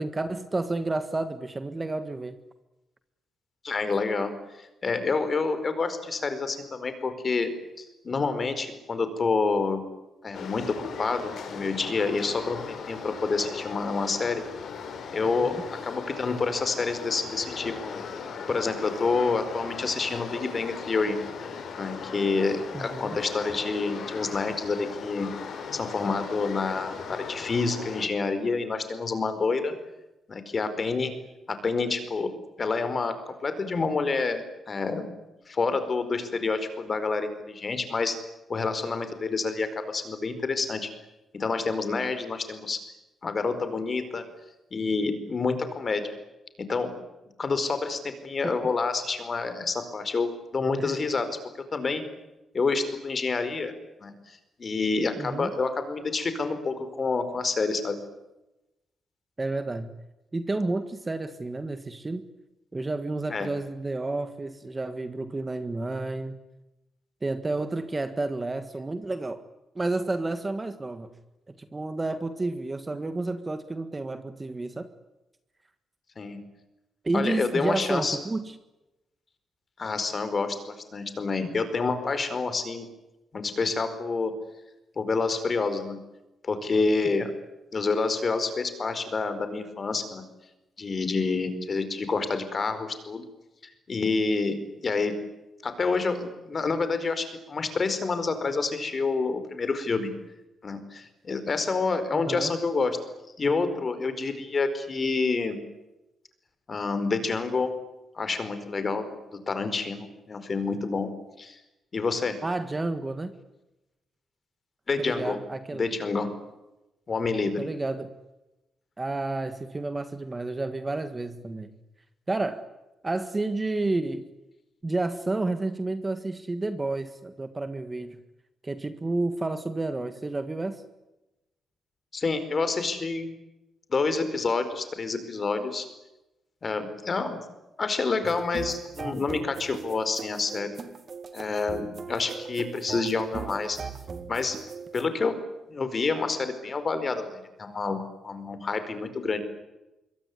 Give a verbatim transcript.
Tem cada situação engraçada, bicho, é muito legal de ver. É legal. É, eu, eu, eu gosto de séries assim também porque normalmente quando eu tô é, muito ocupado no meu dia e sobra um tempinho para poder assistir uma, uma série, eu acabo optando por essas séries desse, desse tipo. Por exemplo, eu tô atualmente assistindo Big Bang Theory, né, que conta a história de, de uns nerds ali que são formados na área de física, engenharia, e nós temos uma loira, né, que é a Penny. A Penny, tipo, ela é uma completa de uma mulher é, fora do, do estereótipo da galera inteligente, mas o relacionamento deles ali acaba sendo bem interessante. Então nós temos nerds, nós temos uma garota bonita e muita comédia. Então, quando sobra esse tempinho, eu vou lá assistir uma, essa parte. Eu dou muitas risadas, porque eu também eu estudo engenharia, né, e acaba, eu acabo me identificando um pouco com, com a série, sabe? É verdade. E tem um monte de série assim, né, nesse estilo. Eu já vi uns episódios É, de The Office, já vi Brooklyn Nine-Nine. Tem até outra que é Ted Lasso, muito legal. Mas a Ted Lasso é mais nova. É tipo uma da Apple T V. Eu só vi alguns episódios que não tem o Apple T V, sabe? sim. E Olha, eu de, dei de uma ação, tu chance. curte? A ação eu gosto bastante também. Eu tenho uma paixão, assim, muito especial por, por Velozes e Furiosos, né? Porque os Velozes e Furiosos fez parte da, da minha infância, né? De, de, de, de gostar de carros, tudo. E, e aí, até hoje, eu, na, na verdade, eu acho que umas três semanas atrás eu assisti o, o primeiro filme, né? Essa é, uma, é um de ação que Aham. eu gosto. E outro, eu diria que um, The Jungle, acho muito legal, do Tarantino. É um filme muito bom. E você? Ah, Django, né? The Tô ligado. Jungle. Aquela... The Jungle. O Homem Tô Livre. ligado. Ah, esse filme é massa demais. Eu já vi várias vezes também. Cara, assim de, de ação, recentemente eu assisti The Boys, do Prime Video, que é tipo, fala sobre heróis. Você já viu essa? Sim, eu assisti dois episódios, três episódios. É, eu achei legal, mas não me cativou assim a série. É, eu acho que precisa de algo a mais. Mas pelo que eu, eu vi, é uma série bem avaliada, né? Tem uma, uma- um hype muito grande.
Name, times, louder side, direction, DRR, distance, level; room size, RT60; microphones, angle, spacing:
voice 1, 0.0-2.4 22.7-23.2 48.4-48.6 50.8-51.0 55.2-55.5 59.4-59.9 60.3-62.2 62.7-66.4 67.2-69.4 69.7-71.2 71.5-74.9 77.0-78.5 102.1-102.5 112.4-113.3 115.0-115.9 117.6-118.1 119.0-121.7 122.3-122.6 123.0-124.3 124.8-128.2 128.6-130.8, right 2 dB, 20° right, 10 dB, 1.7 m, -30 dB
voice 2, 3.6-4.3 4.6-7.5 7.8-9.8 10.2-14.4 15.1-18.0 18.5-21.2 21.8-25.3 25.7-29.7 30.3-31.1 31.5-32.3 32.6-33.1 33.4-35.1 35.5-38.2 38.5-40.9 41.3-42.8 43.2-44.2 44.7-46.1 46.6-46.9 47.4-51.4 51.7-52.0 52.5-53.7 54.0-58.0 63.3-63.5 76.2-76.4 77.1-78.2 79.8-82.9 83.3-84.3 85.0-86.0 86.4-87.3 87.7-90.2 90.8-93.2 93.6-95.2 95.6-100.1 100.6-103.0 103.4-105.6 106.7-107.7 108.1-109.0 109.5-111.1 111.4-111.6 111.9-112.4 114.9-115.4 115.7-116.3 117.1-117.6 132.1-133.3 133.9-135.9 136.6-137.4 137.8-140.8 141.3-143.8 144.3-144.6 144.9-145.4 145.7-149.4, left 4 dB, 30° left, 11 dB, 4.6 m, -28 dB
Shopping Mall Ambience, 10.3-28.1, left 6 dB, 60° left, 5.5 m, -38 dB
sound 1, 138.2-145.1, right 5 dB, 35° right, 2.2 m, -39 dB
26.0 x 23.0 x 9.8 m, 0.97 s
cardioid pair, 145°, 0 cm